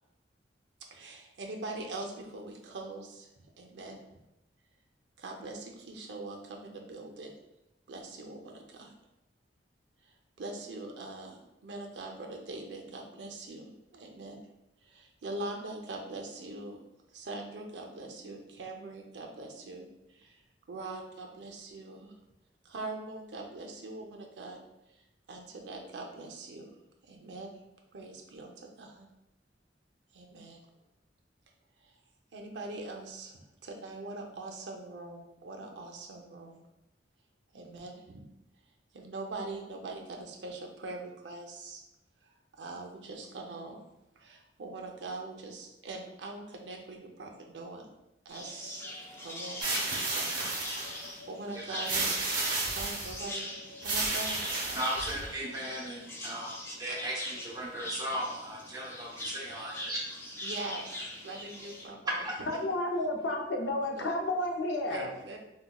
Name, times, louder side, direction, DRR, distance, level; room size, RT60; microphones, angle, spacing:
voice 1, 0.9-4.0 5.2-7.3 7.9-8.9 10.0-14.4 14.8-16.8 17.1-19.8 20.1-20.4 20.7-22.1 22.6-24.6 24.9-26.7 27.0-27.5 27.9-29.1 30.1-30.6 31.8-31.9 32.3-36.6 37.5-38.2 38.9-41.8 42.2-43.8 44.2-47.9 48.2-48.9 49.2-52.4 52.7-54.8 60.4-62.2 64.0-64.1 64.9-65.4, right 2 dB, 75° right, 1 dB, 0.5 m, -42 dB
sound 1, 48.3-61.9, left 1 dB, 15° left, 0.4 m, -42 dB
sound 2, 49.6-51.1 51.9-53.2 53.8-55.3, right 3 dB, 50° right, 0.8 m, -32 dB
voice 2, 54.7-60.0 62.2-62.3, right 1 dB, 20° right, -4 dB, 0.8 m, -37 dB
voice 3, 62.5-65.1, left 1 dB, 70° left, 2 dB, 0.5 m, -31 dB
4.0 x 2.2 x 2.3 m, 0.91 s
head